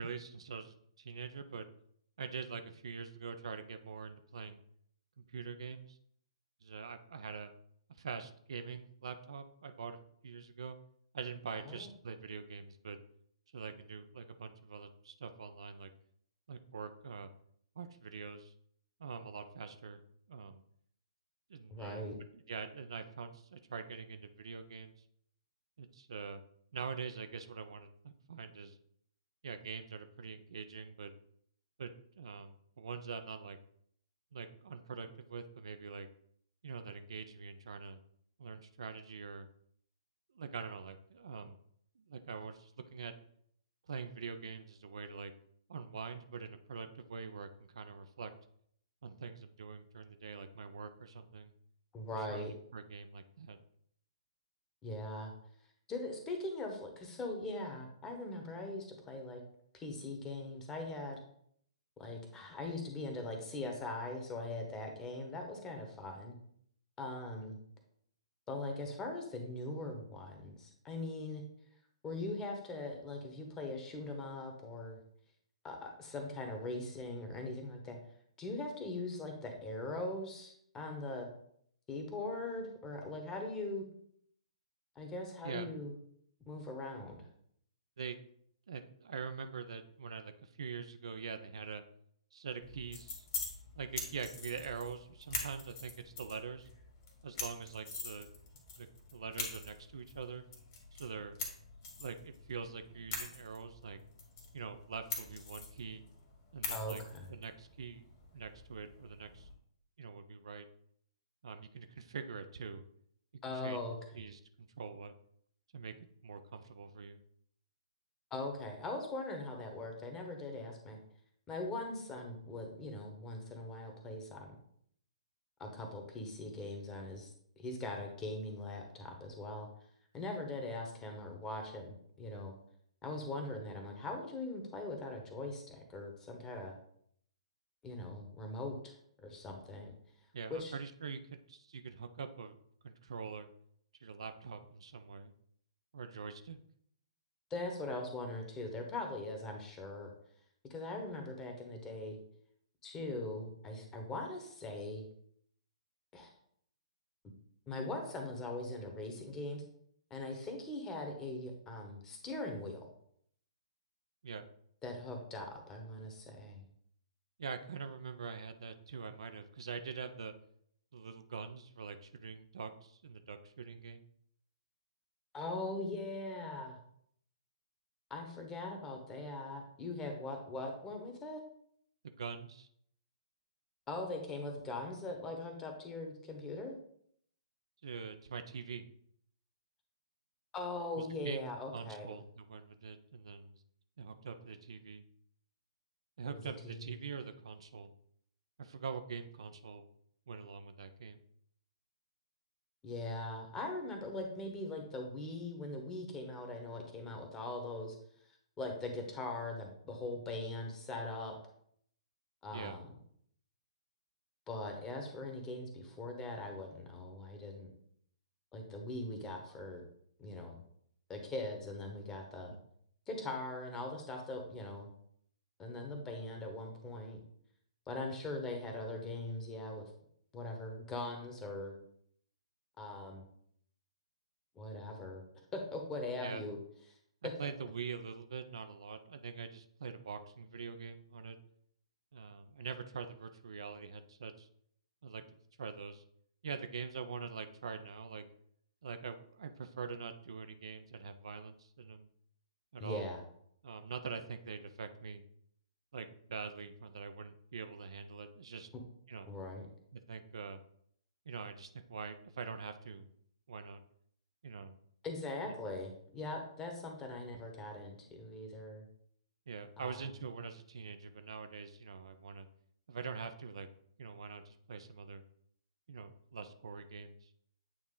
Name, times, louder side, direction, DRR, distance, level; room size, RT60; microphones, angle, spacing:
voice 1, 0.0-1.7 2.2-4.6 5.2-6.0 6.6-7.5 8.0-10.0 10.2-10.8 11.1-13.0 13.5-15.9 16.5-17.3 17.8-18.5 19.0-20.0 20.3-20.6 21.5-22.1 22.5-24.9 25.8-26.4 26.7-28.8 29.4-31.1 31.8-33.6 34.3-36.1 36.6-38.0 38.4-39.5 40.3-41.6 42.0-43.1 43.9-45.3 45.7-48.3 49.0-51.5 52.3-53.6 67.4-67.6 85.4-85.7 88.0-88.2 88.7-91.8 92.3-93.3 93.8-96.7 97.2-98.3 98.8-100.4 100.9-101.4 102.0-104.0 104.5-106.0 106.5-107.0 107.3-109.5 110.0-110.6 111.4-112.8 113.6-113.8 114.1-115.1 115.7-115.9 116.2-117.2 140.3-142.5 142.8-143.5 144.0-145.3 145.9-146.6 164.2-164.4 167.4-170.3 170.9-174.1 182.0-182.7 187.8-188.9 191.0-191.4 191.7-193.6 194.0-195.0 196.2-197.9 198.6-199.9 200.3-201.2 212.5-212.8 222.5-222.6 236.2-236.4 237.2-241.4 242.1-244.5 245.0-245.2 245.6-246.0 246.4-248.2 248.8-252.1 252.7-253.1 253.6-255.2 255.9-258.7 259.1-259.3 259.9-260.6 261.3-263.1 263.5-263.8 264.4-264.8 265.4-265.5 269.5-272.5 272.9-273.7 274.0-275.2 275.9-277.3, right 5 dB, 55° right, 9 dB, 0.4 m, -44 dB
voice 2, 21.7-22.1 51.9-52.5 54.8-55.3 55.9-59.4 59.7-61.2 62.0-66.4 67.0-67.6 68.5-71.4 72.0-75.0 75.6-78.0 78.4-81.3 81.9-83.8 84.9-85.9 86.4-87.2 106.7-107.3 113.4-113.9 118.3-121.0 121.5-124.6 125.6-127.3 127.6-129.7 130.1-132.5 133.0-136.7 137.8-139.9 140.5-140.7 147.5-150.1 150.6-152.2 152.8-155.0 156.1-156.3 157.7-159.6 160.1-162.9 164.8-166.6 175.3-176.8 178.1-181.4 183.9-186.8 190.5-192.2 196.3-196.9 202.8-207.9 208.6-211.3 212.4-212.8 214.5-217.7 218.5-219.8 220.2-220.6 221.1-222.5 223.1-224.9 225.6-227.2 227.9-229.8 230.3-231.8 232.8-233.2 234.6-235.2 235.5-236.6 252.8-253.2 259.3-259.7 265.0-268.8 269.8-270.0, left 2 dB, 15° left, 3 dB, 1.1 m, -41 dB
sound 1, 92.6-109.5, left 4 dB, 35° left, 1.7 m, -45 dB
8.7 x 2.9 x 3.8 m, 0.66 s
figure-of-eight pair, 125°, 3 cm